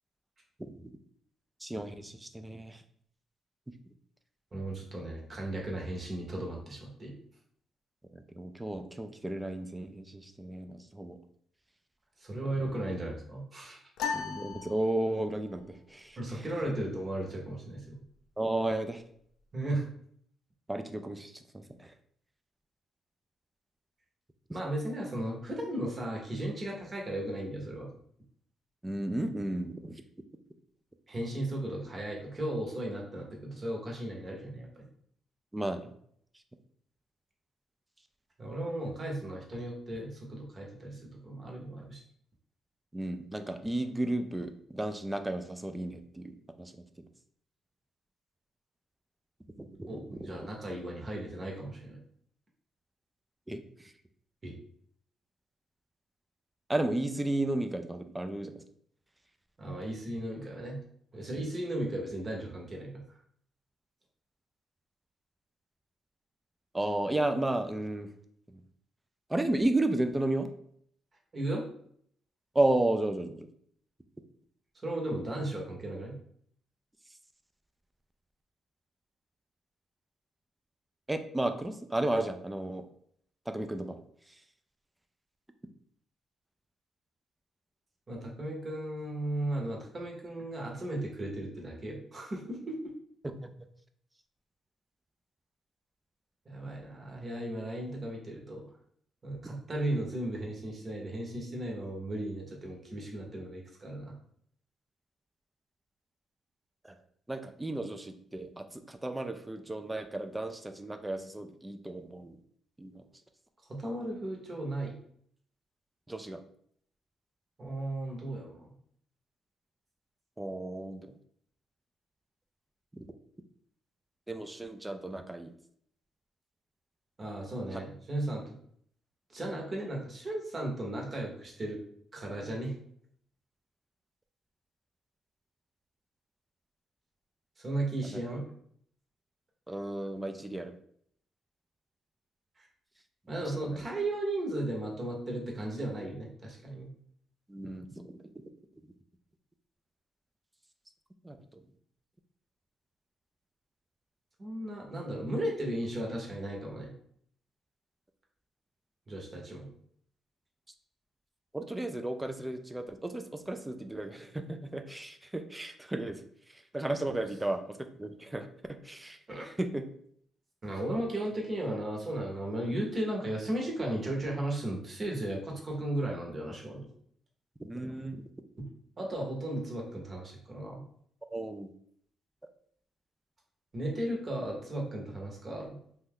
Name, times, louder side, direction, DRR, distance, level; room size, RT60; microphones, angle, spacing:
voice 1, 1.6-2.8 8.1-11.2 14.1-16.7 18.4-19.0 20.7-21.9 28.8-30.0 35.5-35.9 42.9-47.1 49.6-50.5 53.5-53.9 56.7-58.5 66.7-68.1 68.5-68.6 69.3-70.5 72.5-73.5 81.1-82.9 83.5-84.0 84.3-84.4 93.4-93.5 106.8-107.0 107.3-112.4 112.8-113.0 116.1-116.4 120.4-121.2 122.9-123.1 124.3-125.5 127.7-127.8 138.0-138.2 139.7-140.7 143.3-143.8 147.5-148.5 151.2-151.6 161.5-166.2 166.5-169.2 169.5-169.8 177.6-178.3 181.3-181.7, right 1 dB, 10° right, 8 dB, 0.3 m, -34 dB
voice 2, 4.5-7.2 12.2-13.8 16.2-18.0 19.5-19.8 24.5-27.9 31.1-34.8 38.4-42.0 49.9-50.0 50.3-52.0 54.4-54.6 59.6-60.8 61.1-62.9 71.3-71.6 74.8-76.2 88.1-92.9 96.5-98.6 99.2-104.1 113.7-115.0 117.6-118.7 127.2-128.6 129.3-131.8 132.1-132.7 137.6-138.4 143.3-146.9 154.4-156.9 159.1-159.7 169.3-169.5 170.6-176.9 179.0-180.8 183.7-185.8, right 1 dB, 35° right, -1 dB, 0.9 m, -35 dB
sound 1, 14.0-15.5, left 6 dB, 80° left, 0.4 m, -37 dB
2.6 x 2.3 x 3.5 m, 0.65 s
cardioid pair, 90°, 0 cm